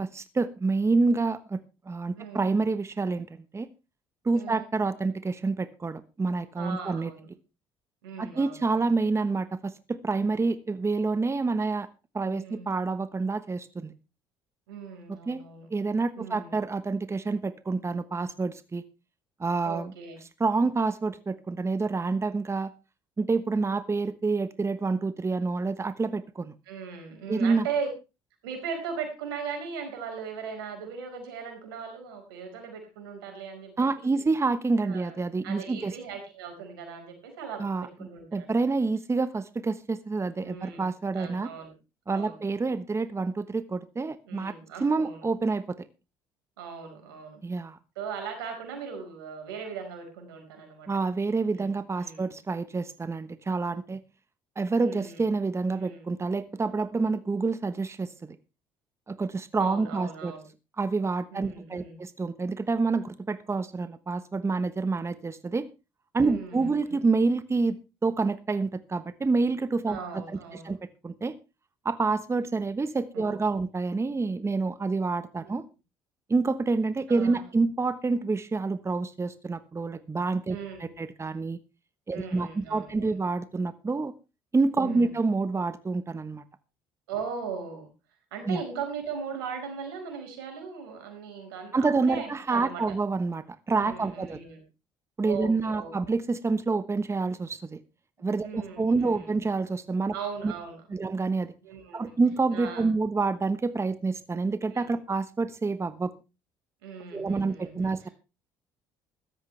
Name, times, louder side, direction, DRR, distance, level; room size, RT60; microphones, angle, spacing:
voice 1, 0.0-1.6 1.9-3.3 3.5-3.7 4.2-7.1 8.2-11.9 12.1-13.9 15.1-15.4 15.7-18.8 19.4-19.9 20.4-22.7 23.2-26.5 27.3-27.7 33.8-35.9 37.6-37.9 38.3-41.5 42.1-45.8 47.4-47.8 50.9-54.0 54.6-58.3 59.1-60.3 60.8-65.7 66.1-70.4 70.6-70.8 71.0-71.3 71.8-75.6 76.3-81.6 82.1-84.1 84.5-86.4 88.5-88.6 91.7-94.4 95.2-97.8 98.2-100.1 100.9-101.5 101.9-106.1 107.1-108.1, right 3 dB, 25° right, 12 dB, 1.1 m, -28 dB
voice 2, 2.2-2.5 4.3-4.6 6.6-7.3 8.0-8.7 12.3-12.7 14.7-15.7 16.1-16.6 19.6-20.2 26.6-27.9 28.4-34.2 34.8-35.2 35.4-38.5 40.4-41.7 42.1-42.4 44.2-45.3 46.6-47.4 47.9-50.9 51.4-52.4 54.8-55.2 55.7-56.1 59.6-60.5 61.3-62.0 66.2-66.7 69.9-70.7 73.1-73.3 75.4-75.5 77.1-77.4 80.5-80.9 82.1-83.1 84.8-85.1 87.1-87.9 88.3-92.8 93.7-94.6 95.2-95.9 98.4-99.4 100.1-100.8 101.6-102.1 102.5-102.9 104.7-104.8 106.8-108.1, right 6 dB, 90° right, 4 dB, 5.1 m, -39 dB
16.0 x 13.0 x 3.3 m, 0.29 s
hypercardioid pair, 60°, 12 cm